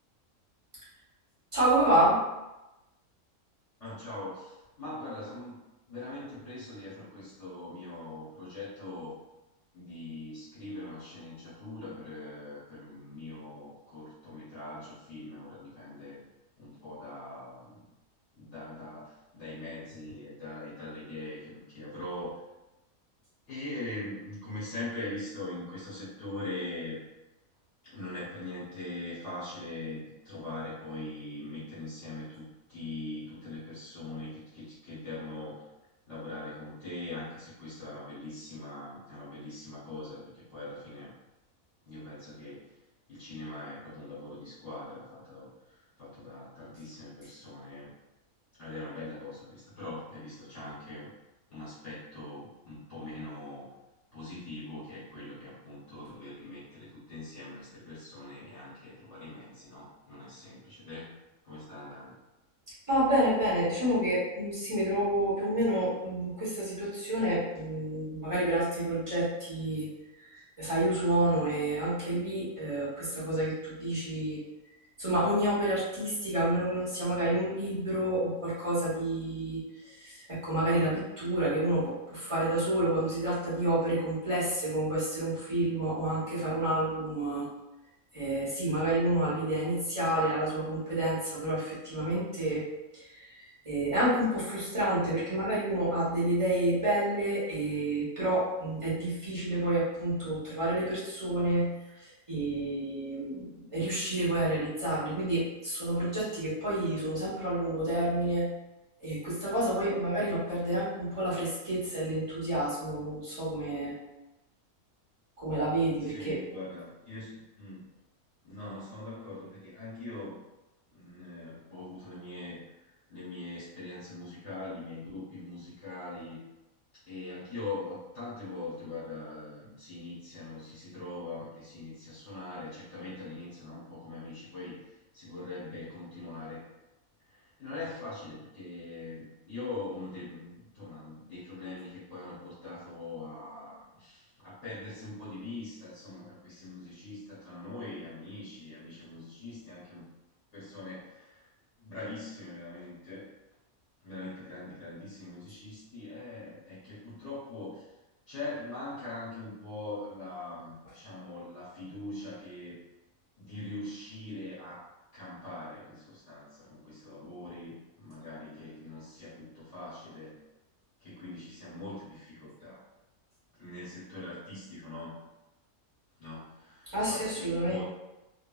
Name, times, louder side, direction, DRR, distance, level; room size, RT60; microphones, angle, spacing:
voice 1, 1.5-2.2 62.9-69.9 70.2-74.4 75.0-87.5 88.1-92.6 92.9-108.5 109.0-113.9 115.4-116.4 176.9-177.8, right 1 dB, 25° right, -10 dB, 0.9 m, -29 dB
voice 2, 3.8-9.1 9.7-16.2 16.6-17.8 18.3-22.5 23.5-27.0 27.8-35.6 36.1-41.1 41.8-42.7 43.1-47.9 48.6-51.1 51.5-53.7 54.1-61.2 61.4-62.2 116.0-117.8 118.4-120.4 120.9-126.4 127.1-136.6 137.3-150.1 150.5-151.5 151.8-153.3 154.0-157.9 158.3-162.8 163.4-170.4 171.0-172.8 173.5-175.2 176.2-177.8, left 2 dB, 55° left, -10 dB, 1.2 m, -42 dB
2.9 x 2.3 x 2.2 m, 1.0 s
omnidirectional pair, 1.5 m